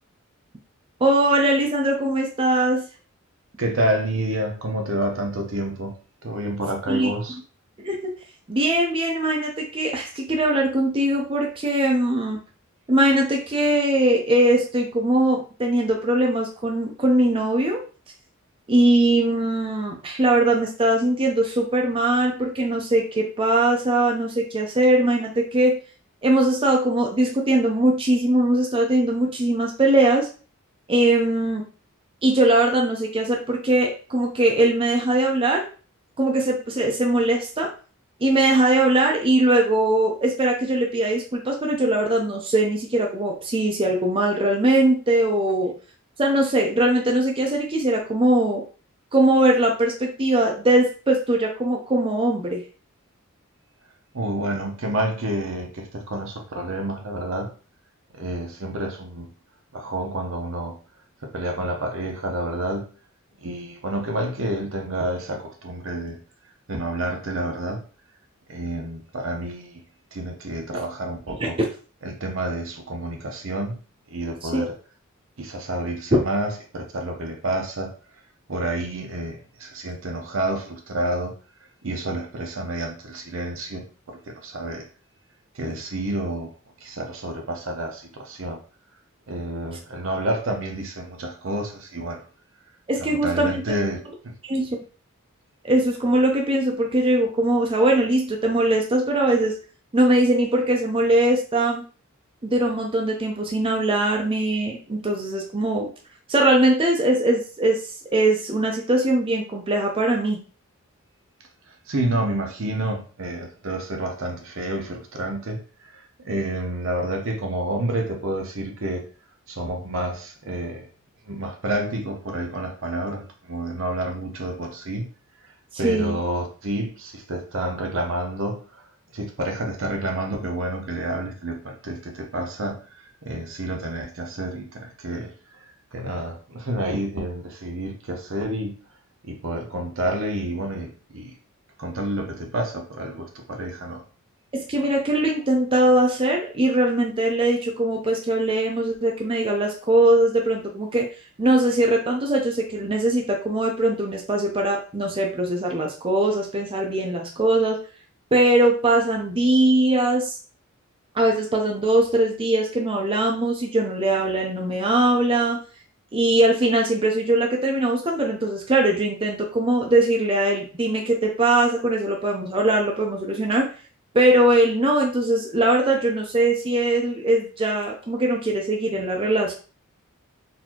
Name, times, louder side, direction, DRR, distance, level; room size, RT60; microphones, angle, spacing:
voice 1, 1.0-2.8 6.9-7.1 7.8-8.1 8.5-12.4 12.9-17.8 18.7-25.8 26.2-30.3 30.9-31.6 32.2-35.7 36.2-37.7 38.2-45.7 46.2-48.6 49.1-52.6 70.7-70.8 71.3-71.5 74.4-74.7 76.1-76.2 92.9-93.6 94.4-94.8 95.6-99.5 99.9-101.8 102.4-105.9 106.3-107.8 108.1-110.4 125.8-126.2 144.5-151.1 151.4-157.8 158.3-160.4 161.1-165.6 166.1-173.7 174.1-179.5, right 1 dB, 25° right, 1 dB, 0.5 m, -21 dB
voice 2, 3.6-6.0 6.2-7.4 54.1-57.5 58.2-59.3 59.7-60.8 61.3-62.9 63.4-66.2 66.7-67.8 68.5-69.8 70.1-71.6 72.0-73.8 74.1-74.7 75.4-77.9 78.5-81.3 81.8-84.9 85.5-86.5 86.8-88.6 89.3-92.2 93.0-94.3 111.9-115.6 115.9-119.0 119.5-120.9 121.3-125.1 125.8-128.8 129.1-135.3 135.9-138.8 139.2-141.3 141.8-144.0, right 1 dB, 65° right, 3 dB, 0.9 m, -29 dB
4.1 x 2.7 x 2.9 m, 0.37 s
head